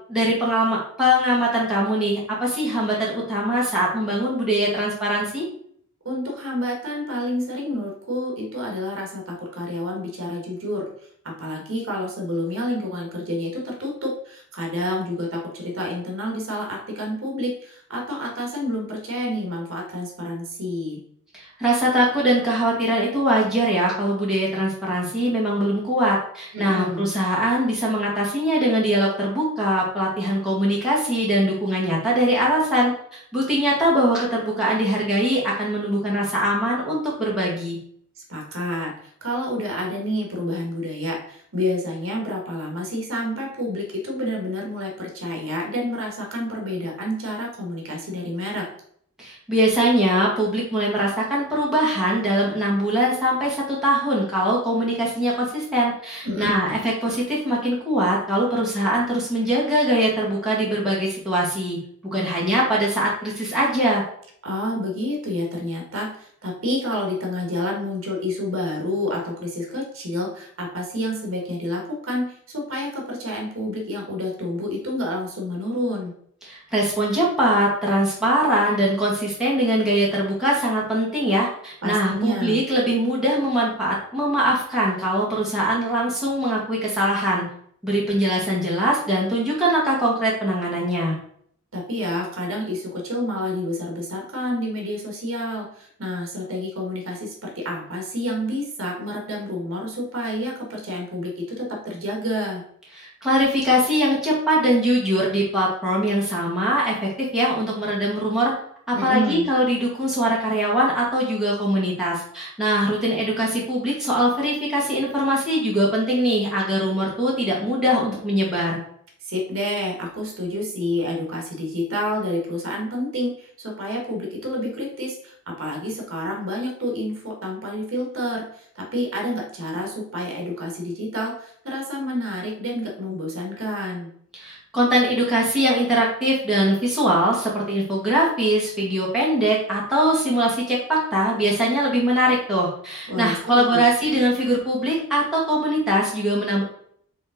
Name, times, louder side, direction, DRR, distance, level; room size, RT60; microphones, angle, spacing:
voice 1, 0.1-5.5 21.3-37.8 49.2-61.8 62.1-64.0 76.5-87.4 87.8-91.2 103.0-108.5 108.9-118.8 134.3-146.6, equal, ahead, -6 dB, 2.0 m, -22 dB
voice 2, 6.1-10.9 11.2-21.0 26.5-27.1 38.3-48.6 56.2-56.8 64.4-76.1 81.8-82.6 91.7-102.6 108.9-109.5 119.2-134.1 143.1-143.8, left 1 dB, 65° right, 0 dB, 1.7 m, -29 dB
5.4 x 3.6 x 5.2 m, 0.63 s
head